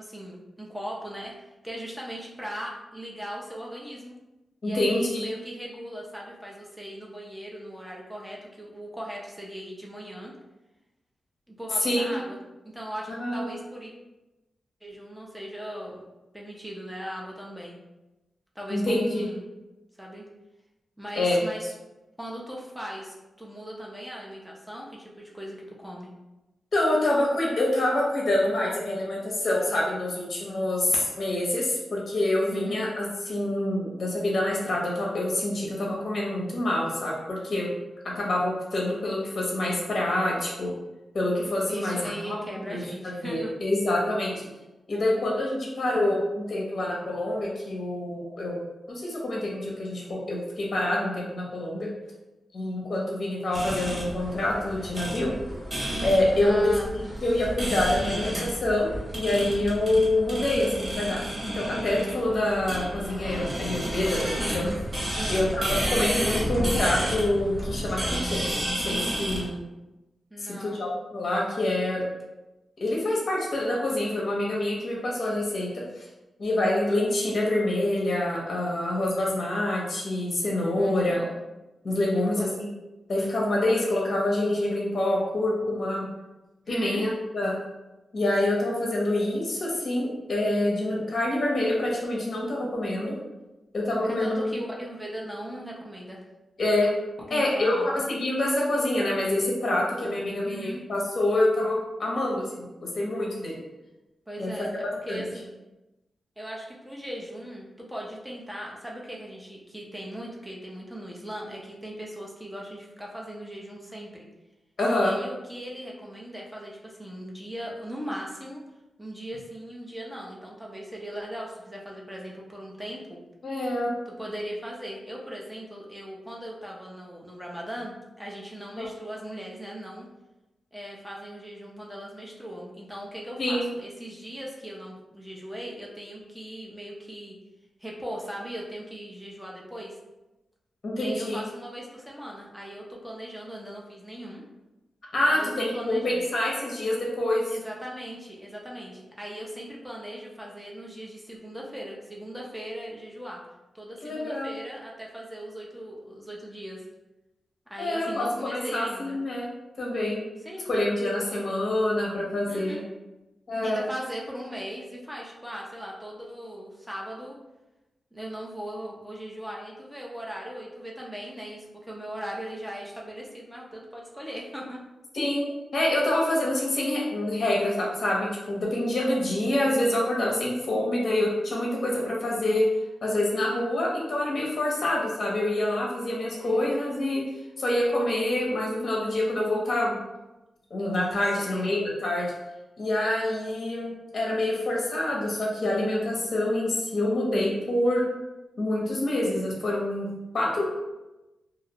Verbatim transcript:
assim, um copo, né? Que é justamente pra ligar o seu organismo. E Entendi. aí meio que regula, sabe? Faz você ir no banheiro no horário correto, que o, o correto seria ir de manhã, por causa Sim. da água. Então eu acho que ah. talvez por isso o jejum não seja permitido, né? A água também. Talvez Entendi. por sabe? Mas, é. mas quando tu faz, tu muda também a alimentação? Que tipo de coisa que tu come? Então, eu tava, eu tava cuidando mais da minha alimentação, sabe, nos últimos meses, porque eu vinha, assim, dessa vida na estrada, eu, tava, eu senti que eu tava comendo muito mal, sabe, porque eu acabava optando pelo que fosse mais prático, pelo que fosse Isso mais rápido. Quebra a gente. Exatamente. E daí, quando a gente parou um tempo lá na Colômbia, que o, eu não sei se eu comentei contigo que a gente, eu fiquei parado um tempo na Colômbia, enquanto o Vini estava fazendo um contrato de navio, é, eu decidi que eu ia cuidar da minha alimentação e aí eu mudei assim pra cá. Então, até tu falou da cozinha ayurveda, eu tava comendo muito um prato que chama kitchen, não sei se, se tu já ouviu lá, que é... Ele faz parte da, da cozinha, foi uma amiga minha que me passou a receita. E vai lentilha vermelha, arroz basmati, cenoura... Os legumes, assim, daí ficava uma delícia, colocava gengibre em pó, cúrcuma, pimenta, e aí eu tava fazendo isso, assim, é, de carne vermelha eu praticamente não tava comendo, eu tava comendo... que o Ayurveda não recomenda. É, é, eu tava seguindo essa cozinha, né, mas esse prato que a minha amiga me passou, eu tava amando, assim, gostei muito dele. Pois é, é porque, assim, eu acho que pro jejum, tu pode tentar, sabe o que, é que a gente, que tem muito, que tem muito no Islã, é que tem pessoas que gostam de ficar fazendo jejum sempre. Uhum. E aí o que ele recomenda é fazer, tipo assim, um dia, no máximo, um dia sim e um dia não. Então talvez seria legal, se tu quiser fazer, por exemplo, por um tempo, é. tu poderia fazer. Eu, por exemplo, eu, quando eu tava no, no Ramadã, a gente não menstrua, as mulheres, né, não é, fazem o jejum quando elas menstruam. Então o que que eu sim. faço? Esses dias que eu não jejuei, eu tenho que meio que repor, sabe? Eu tenho que jejuar depois. Entendi. E aí eu faço uma vez por semana. Aí eu tô planejando, ainda não fiz nenhum. Ah, tu tem que compensar esses dias depois. Exatamente, exatamente. Aí eu sempre planejo fazer nos dias de segunda-feira. Segunda-feira é jejuar. Toda segunda-feira até fazer os oito, os oito dias. Aí é, assim, eu posso começar assim, né? Também. Sim. Escolher um dia na semana pra fazer. Uhum. É. Tenta fazer por um mês e faz, tipo, ah, sei lá, todo sábado eu não vou, vou jejuar, e tu vê o horário, e tu vê também, né, isso, porque o meu horário ele já é estabelecido, mas tu pode escolher. Sim, é, eu tava fazendo assim, sem regras, sabe, tipo, dependia do dia, às vezes eu acordava sem fome, daí eu tinha muita coisa pra fazer, às vezes na rua, então era meio forçado, sabe, eu ia lá, fazia minhas coisas e só ia comer, mas no final do dia, quando eu voltava, na tarde, no meio da tarde, e aí era meio forçado, só que a alimentação em si eu mudei por muitos meses, foram quatro,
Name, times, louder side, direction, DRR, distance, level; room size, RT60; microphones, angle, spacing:
voice 1, 0.0-4.1 4.6-10.3 11.5-12.4 12.7-13.9 14.8-16.0 16.3-17.8 18.6-19.4 20.0-20.2 21.0-21.7 22.2-26.1 32.4-32.8 41.6-43.5 44.9-45.3 56.4-57.0 65.0-65.5 70.3-70.9 80.7-81.4 82.1-82.6 86.7-87.0 94.0-96.2 97.3-97.9 100.4-100.8 104.3-105.5 106.4-114.3 114.9-118.6 119.0-123.2 124.1-130.1 130.7-137.4 137.8-140.0 141.0-144.4 145.3-146.2 147.5-153.4 153.7-156.8 157.7-159.2 160.4-160.7 162.5-162.9 163.6-167.4 168.1-174.8 183.3-183.7 186.3-186.8 191.4-191.8, equal, 5° right, -3 dB, 0.5 m, -39 dB
voice 2, 4.6-5.3 11.8-12.1 13.2-13.5 18.7-19.3 21.2-21.4 26.7-37.7 38.1-40.7 41.1-42.4 42.7-44.5 44.9-48.6 48.9-51.9 52.5-55.3 56.0-58.9 59.1-64.7 65.3-65.6 65.9-69.6 70.4-72.0 72.8-75.7 76.0-76.1 76.4-81.2 81.8-82.7 83.1-86.1 86.7-87.5 88.1-93.2 93.7-94.5 96.6-96.9 97.3-102.5 102.8-103.5 104.4-104.5 105.1-105.3 114.8-115.1 123.4-123.9 128.8-128.9 133.4-133.7 140.8-141.4 145.1-147.4 154.0-154.6 157.8-159.5 159.8-160.2 160.7-162.8 163.5-163.9 175.1-182.6 183.0-187.2 187.6-190.0 190.7-192.3 192.8-198.0 198.6-200.1 200.3-200.6, left 1 dB, 55° left, -3 dB, 0.6 m, -26 dB
sound 1, 53.5-69.5, equal, 25° right, 1.3 m, -31 dB
2.4 x 2.0 x 2.7 m, 1.0 s
cardioid pair, 75°, 0 cm